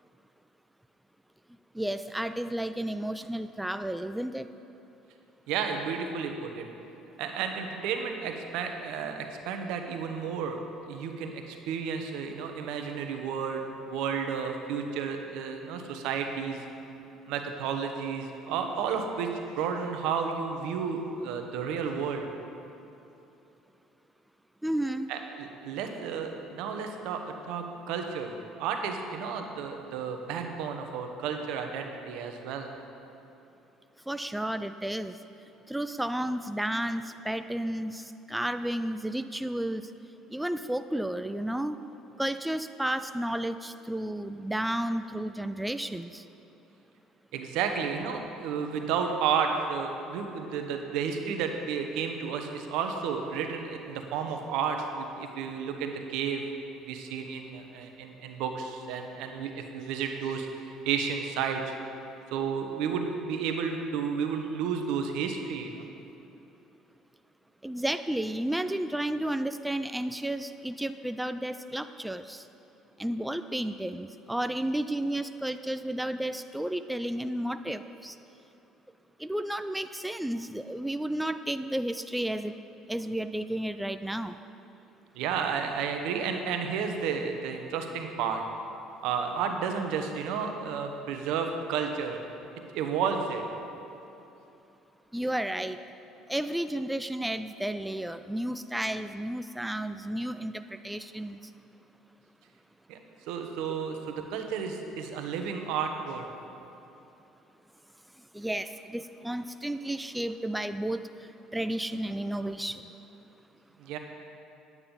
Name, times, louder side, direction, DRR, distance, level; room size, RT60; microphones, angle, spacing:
voice 1, 1.7-4.5 24.6-25.1 34.1-35.2 35.7-39.9 40.3-41.8 42.2-46.2 67.6-72.5 73.0-78.2 79.2-82.5 82.9-84.4 95.1-95.8 96.3-101.5 108.3-112.9, right 1 dB, 5° right, 10 dB, 0.4 m, -32 dB
voice 2, 5.5-6.7 7.2-10.6 10.9-13.6 13.9-16.6 17.3-22.3 25.1-32.7 47.3-56.4 56.8-61.7 62.3-65.9 85.1-88.4 89.0-92.2 92.7-93.4 102.9-103.0 103.3-106.3 113.8-114.0, right 6 dB, 75° right, 5 dB, 1.0 m, -32 dB
9.7 x 8.9 x 5.5 m, 2.8 s
supercardioid pair, 75°, 0 cm